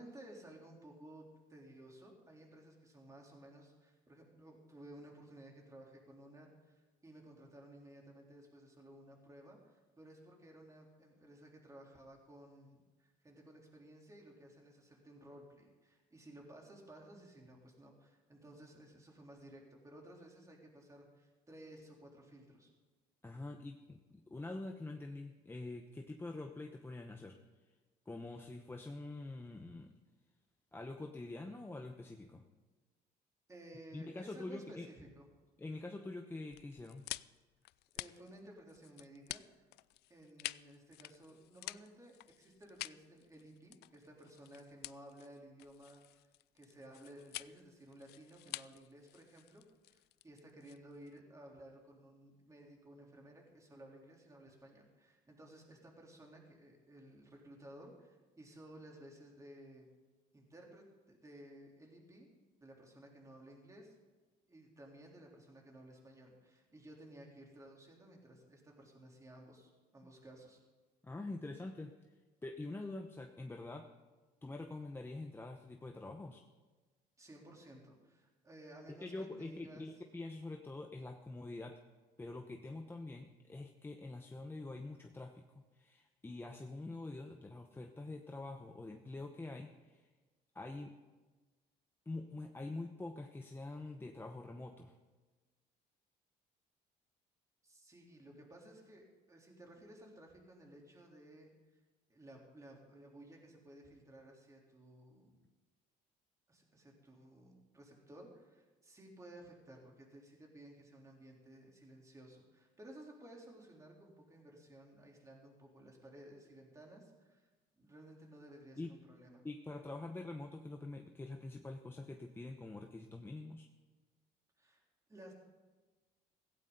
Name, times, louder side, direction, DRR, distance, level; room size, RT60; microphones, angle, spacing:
voice 1, 0.0-22.7 33.5-35.3 37.9-39.4 40.1-46.2 46.5-49.6 49.9-59.9 60.3-62.3 62.6-64.0 64.5-70.6 77.2-79.9 97.6-101.5 102.1-105.4 106.5-117.5 117.7-119.4 124.6-124.8 125.1-125.3, right 1 dB, 20° right, -1 dB, 3.8 m, -56 dB
voice 2, 23.2-27.4 28.1-29.9 30.7-32.5 33.9-34.9 35.6-37.1 70.0-70.1 71.0-72.0 72.4-73.9 74.4-76.4 78.9-81.8 82.2-85.4 85.7-90.1 90.5-90.9 92.1-94.9 118.8-119.0 119.4-123.7, left 2 dB, 15° left, 4 dB, 0.9 m, -45 dB
sound 1, 36.5-51.2, left 18 dB, 75° left, 0.4 m, -49 dB
16.5 x 16.0 x 4.1 m, 1.3 s
cardioid pair, 110°, 17 cm